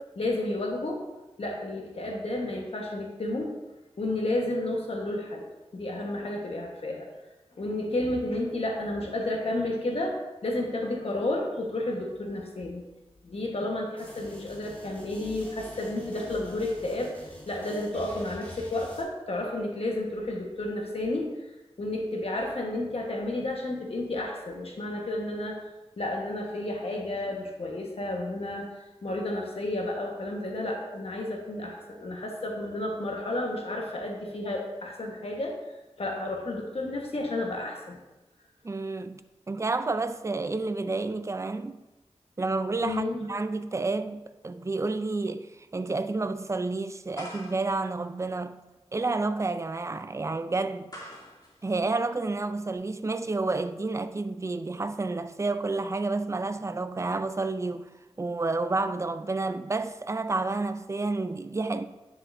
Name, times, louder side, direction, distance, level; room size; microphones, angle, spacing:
voice 1, 0.1-1.0 1.4-3.5 4.0-5.5 5.7-7.1 7.6-12.8 13.2-21.3 21.8-25.6 26.0-28.7 29.0-35.6 36.0-38.0 42.8-43.2, left 1 dB, 60° left, 1.4 m, -31 dB
sound 1, 14.0-19.0, equal, 15° left, 2.3 m, -47 dB
voice 2, 38.6-39.2 39.5-41.8 42.4-48.6 48.9-50.9 51.6-57.9 58.2-61.9, right 3 dB, 25° right, 0.4 m, -30 dB
sound 2, 47.1-52.8, equal, 35° left, 2.4 m, -48 dB
9.6 x 6.8 x 2.7 m
wide cardioid pair, 60°, 11 cm